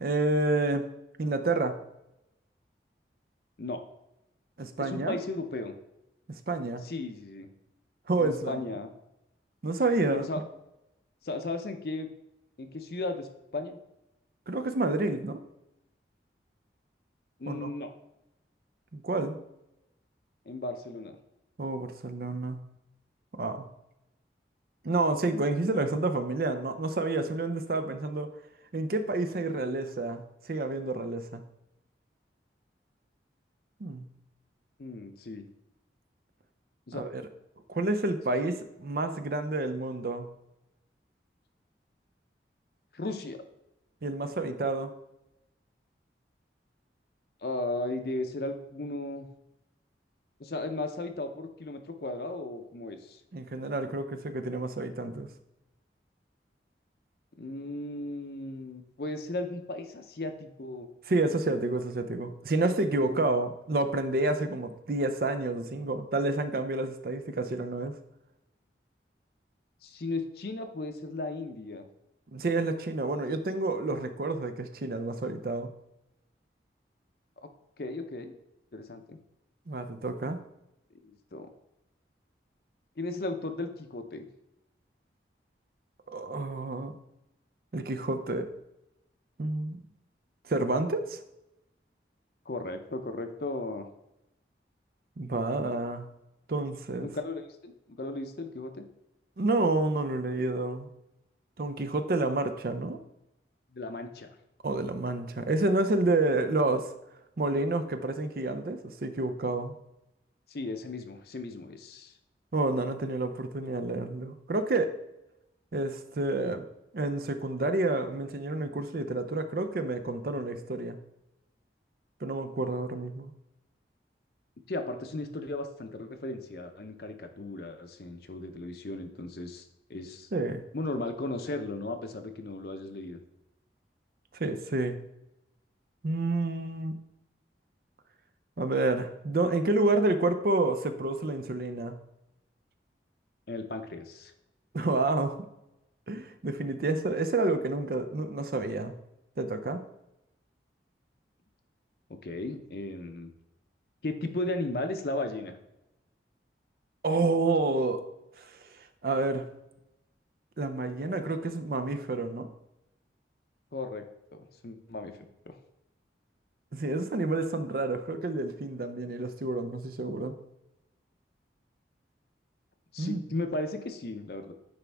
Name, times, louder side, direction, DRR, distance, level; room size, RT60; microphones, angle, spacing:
voice 1, 0.0-0.9 1.2-1.8 4.6-5.2 6.3-6.8 8.1-8.7 9.6-10.3 14.5-15.5 17.5-17.7 18.9-19.4 21.6-22.6 23.3-23.7 24.8-28.3 28.7-31.4 33.8-34.1 36.9-37.2 37.7-40.3 44.0-44.9 53.3-55.3 61.1-68.0 72.3-75.7 79.7-80.4 86.1-86.9 87.7-88.5 89.4-89.8 90.5-91.2 95.2-96.1 96.5-97.1 99.4-100.9 101.6-103.0 104.6-106.9 107.4-109.7 112.5-114.9 115.7-116.7 116.9-121.0 122.2-123.3 130.3-130.6 134.3-135.0 136.0-136.9 138.6-142.0 144.7-145.4 146.1-148.9 149.4-149.8 157.0-158.0 158.4-159.4 160.6-162.5 166.7-170.4 173.0-173.2, right 2 dB, 55° right, 8 dB, 0.5 m, -29 dB
voice 2, 4.8-5.7 6.8-7.5 8.2-8.9 10.1-10.4 11.2-12.1 12.6-13.8 17.4-17.9 20.5-21.2 34.8-35.4 36.9-37.0 42.9-43.4 47.4-49.3 50.4-53.2 57.4-60.9 63.0-63.3 69.8-71.9 77.8-78.3 78.7-79.2 81.0-81.5 83.0-84.3 92.5-93.9 97.0-98.8 103.7-104.3 110.5-112.1 124.7-129.6 129.9-130.3 130.7-133.2 143.5-144.3 152.1-153.3 154.0-155.6 163.7-164.0 164.3-165.2 165.4-165.6 172.9-174.5, left 2 dB, 55° left, 6 dB, 0.7 m, -36 dB
9.7 x 3.5 x 3.5 m, 0.86 s
head